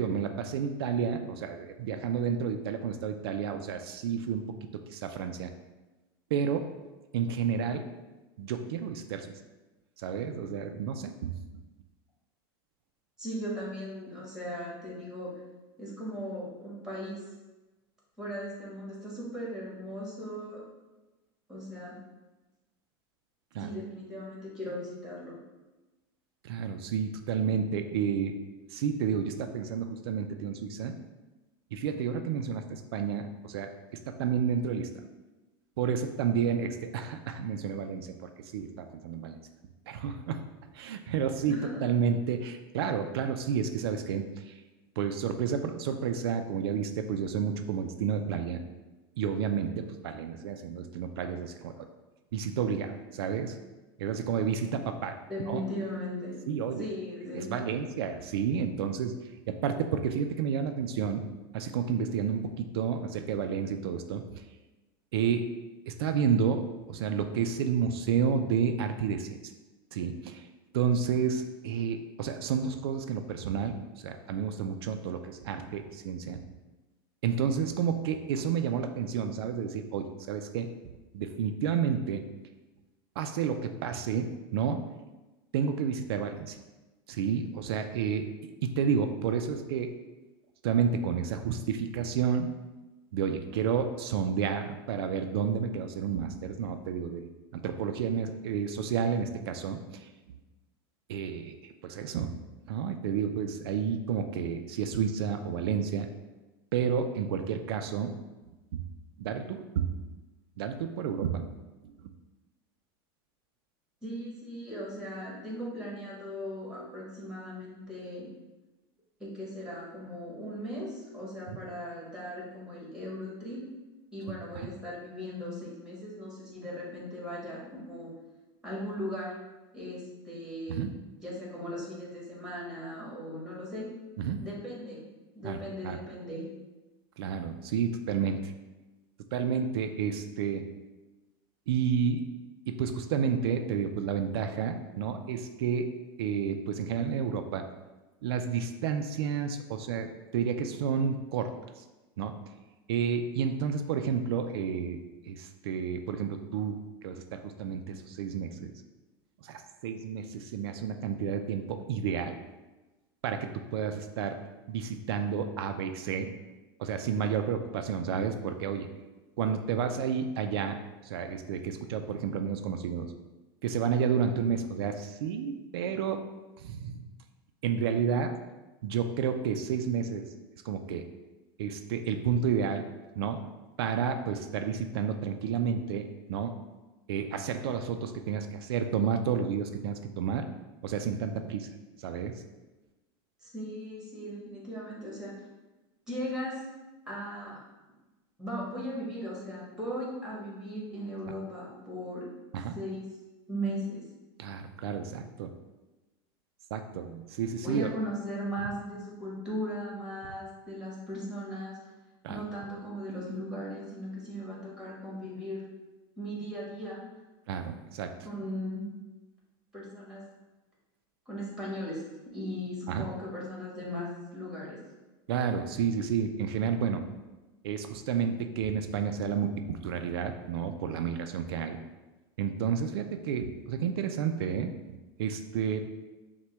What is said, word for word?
me la pasé en Italia, o sea, viajando dentro de Italia cuando estaba en Italia, o sea, sí fui un poquito quizá a Francia, pero en general yo quiero visitar Suiza, ¿sabes? O sea, no sé. Sí, yo también, o sea, te digo, es como un país fuera de este mundo, está súper hermoso, o sea, sí, Ah, definitivamente quiero visitarlo. claro, sí, totalmente. Eh, sí, te digo, yo estaba pensando justamente, tío, en Suiza, y fíjate, ahora que mencionaste España, o sea, está también dentro de la lista. Por eso también este, mencioné Valencia, porque sí, estaba pensando en Valencia. Pero, pero sí, totalmente. Claro, claro, sí, es que sabes que, pues sorpresa, por- sorpresa, como ya viste, pues yo soy mucho como destino de playa. Y obviamente, pues Valencia, siendo destino de playa, es así como visita obligada, ¿sabes? Es así como de visita papá, ¿no? Definitivamente. Sí, oye, Sí, es sí. Valencia, sí. Entonces, y aparte, porque fíjate que me llama la atención, así como que investigando un poquito acerca de Valencia y todo esto. Eh, estaba viendo, o sea, lo que es el Museo de Arte y de Ciencia, ¿sí? Entonces, eh, o sea, son dos cosas que en lo personal, o sea, a mí me gusta mucho todo lo que es arte y ciencia. Entonces, como que eso me llamó la atención, ¿sabes? De decir, oye, ¿sabes qué? Definitivamente, pase lo que pase, ¿no? Tengo que visitar Valencia, ¿sí? O sea, eh, y te digo, por eso es que justamente con esa justificación de, oye, quiero sondear para ver dónde me quiero hacer un máster, ¿no? Te digo, de antropología eh, social en este caso, eh, pues eso, ¿no? Y te digo, pues ahí como que si es Suiza o Valencia, pero en cualquier caso, dar el tour, dar el tour por Europa. Sí, sí, o sea, tengo planeado aproximadamente, eh, ¿qué será? Como un mes, o sea, para dar como el Eurotrip. Y bueno, voy a Ah, estar viviendo seis meses. No sé si de repente vaya como a algún lugar, ujú, este, ya sea como los fines de semana o no lo sé. ujú. Depende, Claro, depende, claro, depende. claro, sí, totalmente, totalmente, este, y, y pues justamente, te digo, pues la ventaja, ¿no? Es que, eh, pues en general en Europa, las distancias, o sea, te diría que son cortas, ¿no? Eh, y entonces, por ejemplo, eh, este, por ejemplo, tú que vas a estar justamente esos seis meses, o sea, seis meses se me hace una cantidad de tiempo ideal para que tú puedas estar visitando A B C, o sea, sin mayor preocupación, ¿sabes? Porque, oye, cuando te vas ahí allá, o sea, este, que he escuchado, por ejemplo, amigos conocidos, que se van allá durante un mes, o sea, sí, pero en realidad yo creo que seis meses es como que este, el punto ideal, ¿no? Para pues estar visitando tranquilamente, ¿no? Eh, hacer todas las fotos que tengas que hacer, tomar todos los videos que tengas que tomar, o sea, sin tanta prisa, ¿sabes? Sí, sí, definitivamente. O sea, llegas a va- voy a vivir, o sea, voy a vivir en Claro. Europa por Ajá. seis meses. Claro, claro, exacto, exacto. Sí, sí, Voy sí, a o- conocer más de su cultura, más de las personas, no claro, tanto como de los lugares, sino que sí me va a tocar convivir mi día a día claro, exacto. con personas, con españoles y Ajá, supongo que personas de más lugares. claro, sí, sí, sí. En general, bueno, es justamente que en España sea la multiculturalidad, ¿no? Por la migración que hay. Entonces, fíjate que, o sea, qué interesante, ¿eh? Este,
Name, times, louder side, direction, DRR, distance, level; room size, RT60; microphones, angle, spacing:
voice 1, 0.0-4.6 4.9-5.5 6.3-6.7 7.1-7.8 8.4-9.3 10.0-11.4 23.5-23.7 26.4-28.4 28.7-30.9 31.7-33.7 34.1-34.9 35.8-39.4 39.9-40.4 40.7-44.5 45.0-48.6 49.2-51.7 52.3-53.6 54.0-55.2 55.5-55.6 56.5-56.9 57.3-59.1 59.6-61.2 61.5-64.2 65.1-65.5 65.9-66.6 66.9-69.4 69.9-70.5 70.7-73.8 74.0-76.4 77.2-80.7 81.1-82.2 83.2-84.3 84.5-84.8 85.5-86.6 87.1-88.3 88.6-89.9 90.6-92.5 93.1-97.2 97.5-100.1 101.1-102.3 102.7-106.1 106.7-108.1 108.7-108.8 109.2-109.9 110.6-111.5 121.5-121.6 124.6-124.7 130.7-130.9 134.2-134.4 135.4-136.0 137.2-138.5 139.3-140.6 141.7-142.2 142.7-145.9 146.2-147.6 148.2-151.5 151.8-151.9 152.2-152.3 152.9-155.0 155.2-158.7 159.4-162.3 163.2-164.4 164.7-166.3 166.8-168.9 169.4-170.8 171.0-173.1 173.6-176.2 176.6-177.0 177.6-178.3 178.8-180.3 180.6-181.0 181.6-182.8 183.2-183.4 183.8-186.5 187.1-190.5 190.8-191.7 192.0-192.3 202.5-202.8 204.4-205.5 206.7-207.9 212.2-212.4 217.5-218.1 222.9-223.1 225.3-227.0 227.6-231.8 232.4-234.7 235.2-235.8, right 7 dB, 90° right, 7 dB, 0.4 m, -30 dB
voice 2, 13.2-15.3 15.8-17.2 18.2-20.6 21.5-22.0 23.6-25.4 41.6-41.9 55.3-56.4 56.8-57.5 114.0-118.3 119.2-123.6 124.1-128.1 128.6-129.4 129.7-130.8 131.2-133.9 134.4-135.1 135.3-136.5 193.4-195.3 196.1-196.6 197.1-197.6 198.4-202.2 202.7-203.1 203.5-204.0 207.6-211.8 212.3-215.7 216.2-217.0 218.2-219.0 219.7-220.2 221.3-224.8, equal, 5° right, -4 dB, 1.4 m, -38 dB
5.8 x 2.2 x 3.3 m, 1.1 s
supercardioid pair, 135°, 12 cm